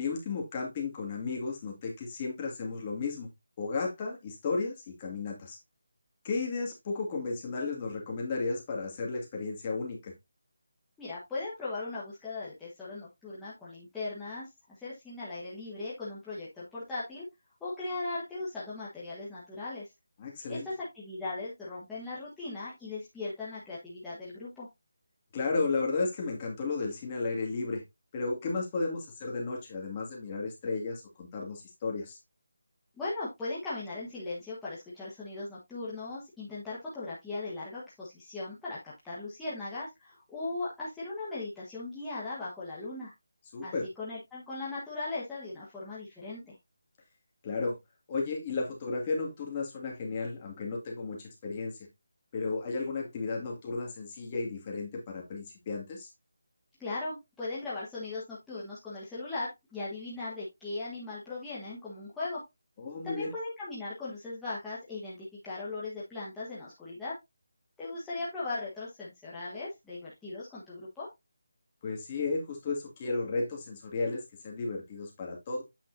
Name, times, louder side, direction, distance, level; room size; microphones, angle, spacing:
voice 1, 0.0-3.3 3.6-5.6 6.2-10.1 20.2-20.7 25.3-27.8 28.1-32.2 43.5-43.8 47.4-47.8 48.1-51.9 52.3-56.1 62.8-63.3 71.8-75.6, left 3 dB, 20° left, 2.2 m, -34 dB
voice 2, 11.0-14.5 14.8-17.2 17.6-19.9 20.5-24.7 33.0-43.1 43.6-46.5 56.8-62.4 63.0-67.2 67.8-71.1, left 3 dB, 5° left, 1.4 m, -38 dB
8.5 x 5.8 x 2.7 m
figure-of-eight pair, 170°, 0 cm